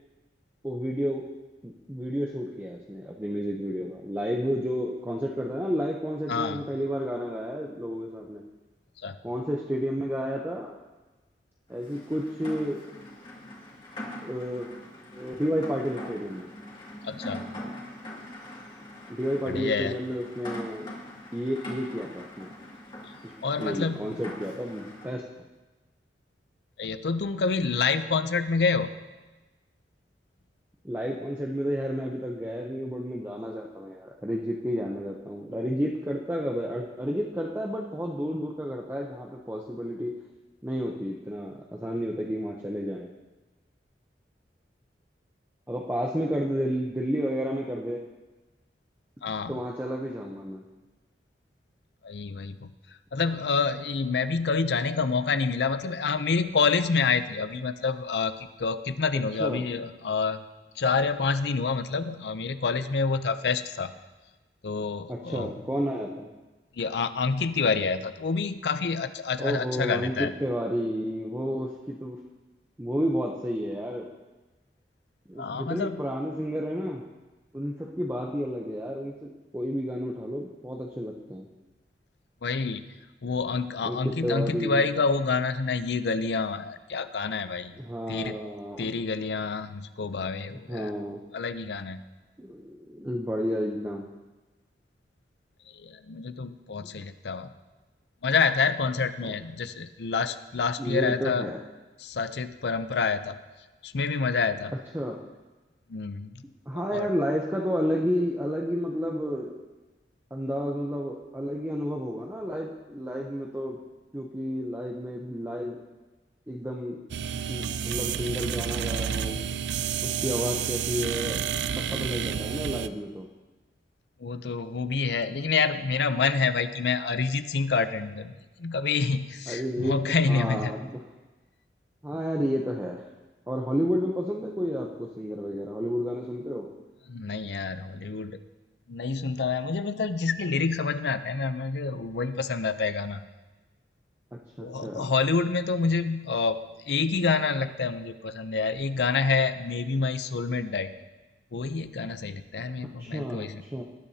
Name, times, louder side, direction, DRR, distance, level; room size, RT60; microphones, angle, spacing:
voice 1, 0.6-1.2 1.6-8.4 9.2-10.7 11.7-12.8 14.2-14.7 15.1-16.5 19.1-20.9 21.3-22.5 23.6-25.2 30.8-40.1 40.6-43.1 45.7-48.0 49.5-50.6 59.4-59.6 65.1-66.3 69.4-72.2 72.8-74.1 75.3-77.0 77.5-81.5 83.8-84.8 87.7-88.9 90.5-91.2 92.4-94.1 96.8-96.9 99.2-99.4 100.8-101.6 104.9-105.2 106.7-109.5 110.3-113.8 114.1-115.8 116.5-117.0 117.5-119.4 120.0-121.4 121.8-123.3 129.5-130.0 130.3-131.0 132.0-133.0 133.5-136.7 144.3-145.1 153.0-153.8, equal, 10° right, -1 dB, 0.7 m, -31 dB
voice 2, 6.3-6.6 9.0-9.2 17.0-17.4 19.4-20.0 23.4-24.1 26.8-28.9 49.2-49.6 52.0-52.7 53.1-60.4 60.8-63.9 64.6-65.5 66.8-70.3 75.4-76.0 82.4-82.9 83.2-87.7 88.1-88.4 88.8-90.9 91.3-92.0 95.7-97.5 98.2-101.5 102.0-103.4 103.8-104.7 105.9-106.4 106.9-107.1 124.2-128.3 128.6-130.7 137.1-138.4 138.9-143.2 144.6-146.6 146.9-150.9 151.5-153.5, left 4 dB, 80° left, 12 dB, 0.6 m, -27 dB
Rain, 11.8-25.1, left 1 dB, 30° left, 2.2 m, -42 dB
sound 1, 117.1-122.9, right 8 dB, 85° right, 0.4 m, -30 dB
18.5 x 10.5 x 2.8 m, 1.2 s
head